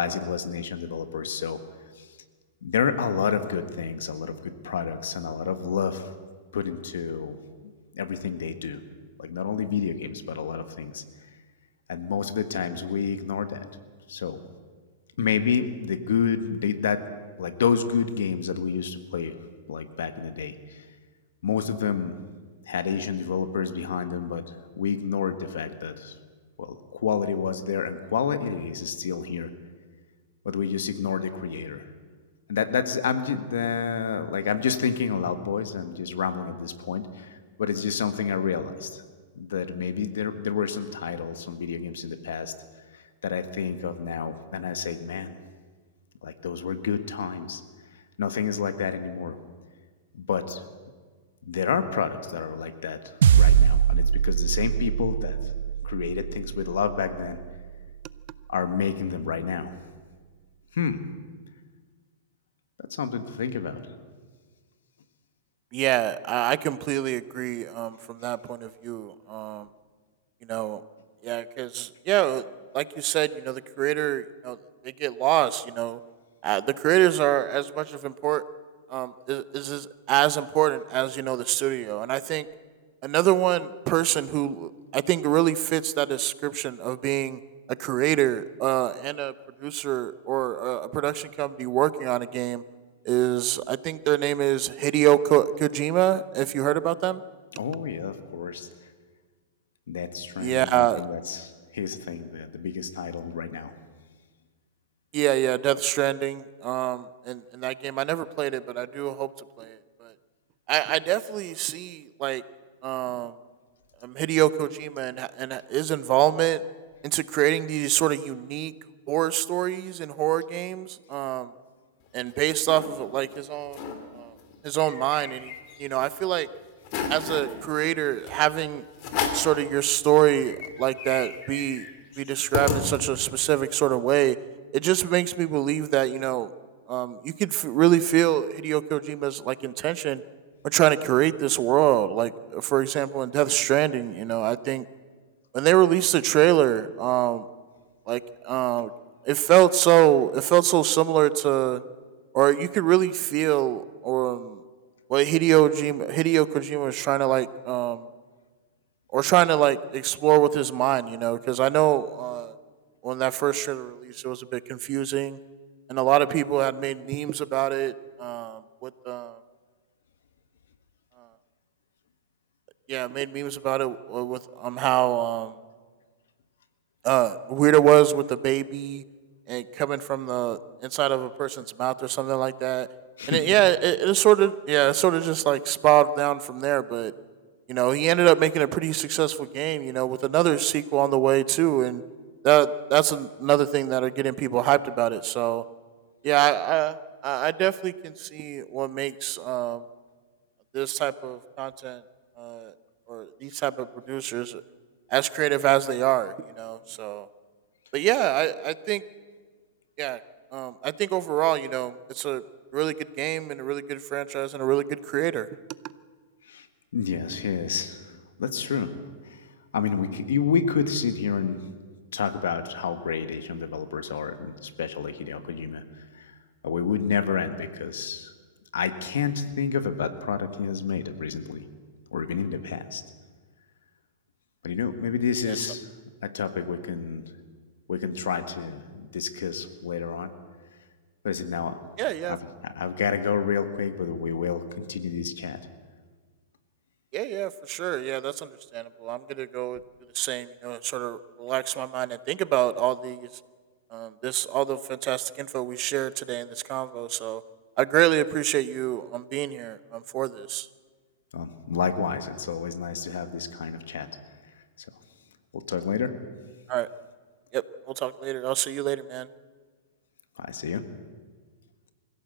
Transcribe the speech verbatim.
hallucination developers. So there are a lot of good things, a lot of good products, and a lot of love put into everything they do. Like not only video games, but a lot of things. And most of the times we ignore that. So maybe the good they, that like those good games that we used to play like back in the day, most of them had Asian developers behind them, but we ignored the fact that well, quality was there and quality is still here, but we just ignore the creator. And that that's I'm just uh, like I'm just thinking aloud, boys. I'm just rambling at this point, but it's just something I realized that maybe there there were some titles, some video games in the past that I think of now, and I say, man, like those were good times. Nothing is like that anymore. But there are products that are like that right now, and it's because the same people that created things with love back then are making them right now. Hmm. That's something to think about. Yeah, I I completely agree um, from that point of view. Um, you know, yeah, because, yeah, like you said, you know, the creator, you know, they get lost, you know. Uh, the creators are as much of important, um, is, is as important as, you know, the studio. And I think another one person who I think really fits that description of being a creator uh, and a producer or a, a production company working on a game is, I think their name is Hideo Ko- Kojima, if you heard about them. Oh, yeah, of course. That's true. Yeah. I think that's his thing, the, the biggest title right now. Yeah, yeah, Death Stranding, um, and, and that game. I never played it, but I do hope to play it. But I, I definitely see, like, um, um, Hideo Kojima and, and his involvement into creating these sort of unique horror stories and horror games, um, and based off of, like, his own um, his own mind. And, you know, I feel like as a creator, having sort of your story like that be be described in such a specific sort of way, it just makes me believe that, you know, um, you could f- really feel Hideo Kojima's, like, intention of trying to create this world. Like, for example, in Death Stranding, you know, I think when they released the trailer, um, like, um, it felt so it felt so similar to, or you could really feel, or what Hideo Kojima, Hideo Kojima was trying to, like, um, or trying to, like, explore with his mind, you know, because I know uh, when that first trailer released, it was a bit confusing, and a lot of people had made memes about it. Um, with uh, uh, yeah, made memes about it with um how um, uh, weird it was with the baby and coming from the inside of a person's mouth or something like that. And it, yeah, it, it sort of yeah, it sort of just like spiraled down from there. But you know, he ended up making a pretty successful game. You know, with another sequel on the way too, and that that's another thing that are getting people hyped about it. So yeah, I I, I definitely can see what makes um, this type of content uh, or these type of producers as creative as they are. You know, so but yeah, I I think yeah, um, I think overall, you know, it's a really good game and a really good franchise and a really good creator. Yes, yes, that's true. I mean, we could, we could sit here and talk about how great Asian developers are, especially Hideo Kojima. But we would never end because I can't think of a bad product he has made recently, or even in the past. But you know, maybe this is a topic we can we can try to discuss later on. But is it now? Yeah, yeah. I've, I've got to go real quick, but we will continue this chat. Yeah, yeah, for sure. Yeah, that's understandable. I'm gonna go do the same. You know, and sort of relax my mind and think about all these, um, this, all the fantastic info we shared today in this convo. So I greatly appreciate you um being here um for this. Um, likewise, it's always nice to have this kind of chat. So we'll talk later. All right. Yep, we'll talk later. I'll see you later, man. I see you.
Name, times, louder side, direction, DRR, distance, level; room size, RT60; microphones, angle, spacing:
voice 1, 0.0-1.6 1.9-2.1 2.6-6.1 6.5-7.4 7.6-8.8 9.2-11.0 11.9-13.7 14.1-14.4 15.2-17.0 17.4-19.4 19.7-20.8 21.4-22.2 22.7-26.1 26.6-29.5 30.4-31.8 32.5-39.0 39.3-42.5 42.9-45.3 46.2-47.6 48.2-49.4 50.1-50.6 51.4-55.5 55.8-57.4 58.5-59.7 60.7-61.0 62.8-63.8 97.5-98.7 99.9-103.7 183.2-183.4 216.5-216.7 216.9-218.9 219.2-219.4 219.7-221.6 222.1-226.3 226.6-228.3 228.7-231.6 232.1-233.0 234.6-235.9 236.2-237.2 237.9-240.3 241.2-241.8 242.3-245.6 261.3-264.1 265.5-266.1 270.4-270.8, left 7 dB, 85° left, 11 dB, 1.5 m, -29 dB
sound 1, 53.2-57.8, right 9 dB, 80° right, 1.0 m, -22 dB
voice 2, 65.7-69.7 70.5-70.8 71.2-72.4 72.7-74.6 74.8-76.0 76.4-78.4 78.9-82.5 83.0-87.4 87.8-89.3 89.6-92.6 93.0-97.2 100.4-101.0 105.1-109.3 109.6-109.8 110.0-110.1 110.7-112.4 112.8-113.3 114.0-116.6 117.0-118.7 119.1-121.5 122.1-123.8 124.2-124.3 124.6-125.5 125.8-126.5 127.1-128.8 129.3-131.9 132.2-134.4 134.7-136.5 136.9-140.2 140.6-144.9 145.5-147.5 148.1-148.9 149.2-151.8 152.3-154.6 155.1-158.1 159.1-162.5 163.0-165.4 165.9-167.9 168.2-169.4 172.9-175.5 177.0-179.0 179.5-182.9 183.3-187.1 187.7-192.0 192.4-195.6 196.2-197.0 197.2-199.8 200.7-202.0 202.4-202.7 203.1-204.6 205.1-207.3 207.9-209.0 210.0-210.2 210.5-212.4 212.7-215.5 242.0-242.4 247.1-249.8 250.1-253.3 253.9-257.4 257.8-260.7 266.7-266.9 267.5-269.3, right 15 dB, 40° right, 17 dB, 0.7 m, -24 dB
Rabbit snarls and growls, 122.1-122.9 123.3-123.4 123.6-124.0 124.4-126.0 126.4-126.5 126.8-127.5 128.3-128.4 129.0-129.6 130.0-130.1 130.4-133.4, left 6 dB, 45° left, 3.1 m, -32 dB
24.5 x 16.0 x 8.1 m, 1.5 s
hypercardioid pair, 140°, 0 cm